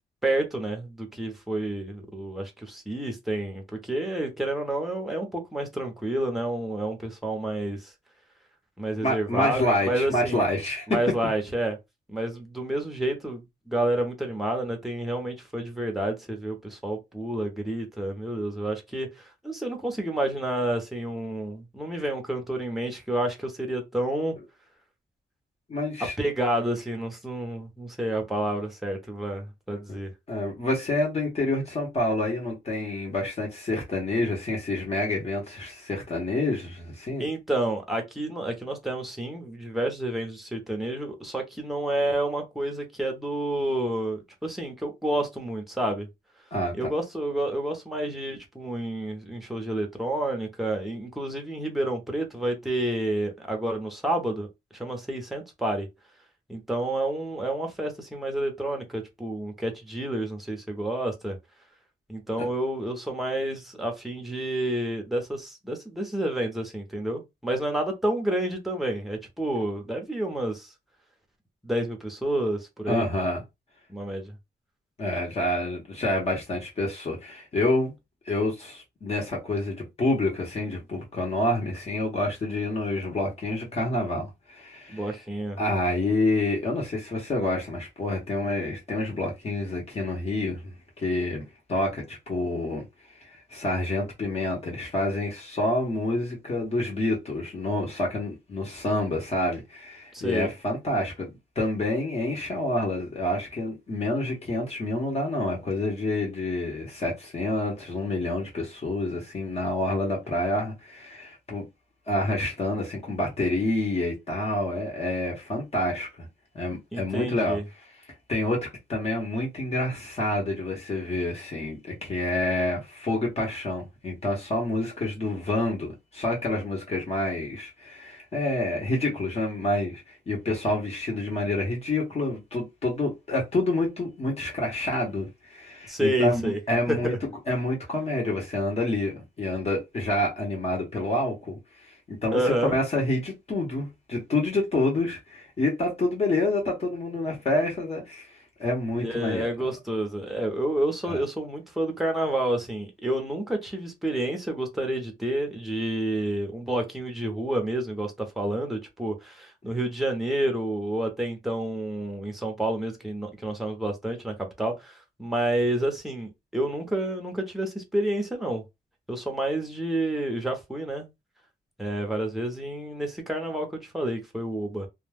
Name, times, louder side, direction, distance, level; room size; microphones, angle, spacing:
voice 1, 0.2-7.9 8.8-10.4 10.9-11.8 12.1-24.4 26.2-30.1 37.2-46.1 46.8-54.5 54.7-55.9 56.5-61.4 62.1-70.7 71.6-73.1 73.9-74.4 84.9-85.6 100.1-100.5 116.9-117.6 135.8-136.6 136.9-137.2 142.3-142.8 149.0-168.6 169.1-171.1 171.8-174.9, right 1 dB, ahead, 0.7 m, -29 dB
voice 2, 9.0-11.0 25.7-26.1 29.9-30.0 30.3-37.3 46.5-46.9 62.4-62.5 72.9-73.4 75.0-77.9 78.3-85.1 85.6-91.4 91.7-92.8 93.3-101.3 101.6-111.6 112.1-116.3 116.5-117.6 118.3-118.6 118.9-137.1 137.5-148.3 148.6-149.5 151.1-151.2, left 1 dB, 35° left, 0.9 m, -28 dB
2.3 x 2.2 x 3.3 m
wide cardioid pair, 160°, 18 cm